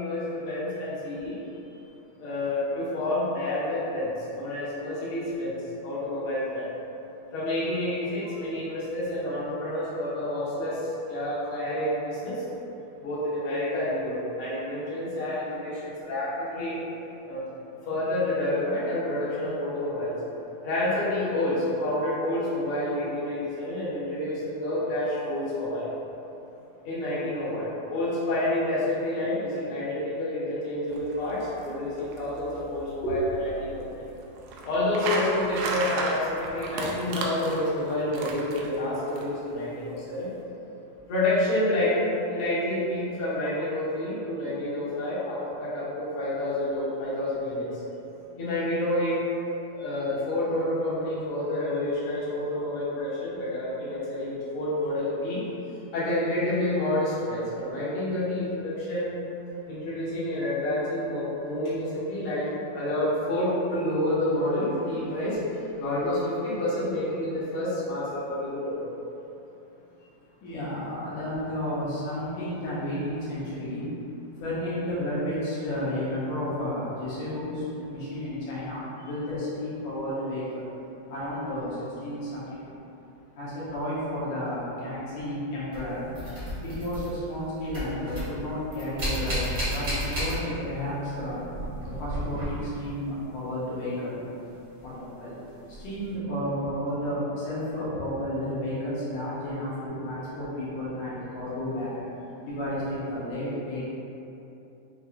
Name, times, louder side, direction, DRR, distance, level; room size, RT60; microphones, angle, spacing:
voice 1, 0.0-1.4 2.2-5.5 5.8-6.7 7.3-12.4 13.0-16.8 17.3-17.4 17.9-20.2 20.6-25.9 26.8-33.8 34.7-40.3 41.1-41.9 42.2-47.8 48.4-49.2 49.7-55.4 55.9-59.1 59.7-65.4 65.8-69.1, left 1 dB, 55° left, -11 dB, 1.9 m, -29 dB
sound 1, 30.9-39.2, right 2 dB, 85° right, 2.0 m, -34 dB
voice 2, 70.4-73.8 74.4-80.7 81.1-82.7 83.4-86.1 86.6-91.4 92.0-94.2 94.8-95.3 95.8-102.0 102.4-103.9, left 1 dB, 80° left, -9 dB, 2.3 m, -32 dB
sound 2, 85.7-87.4 87.7-90.8 91.1-92.9 94.8-94.9 95.7-95.9, equal, 45° right, 1.1 m, -32 dB
5.8 x 2.8 x 2.4 m, 2.9 s
omnidirectional pair, 3.6 m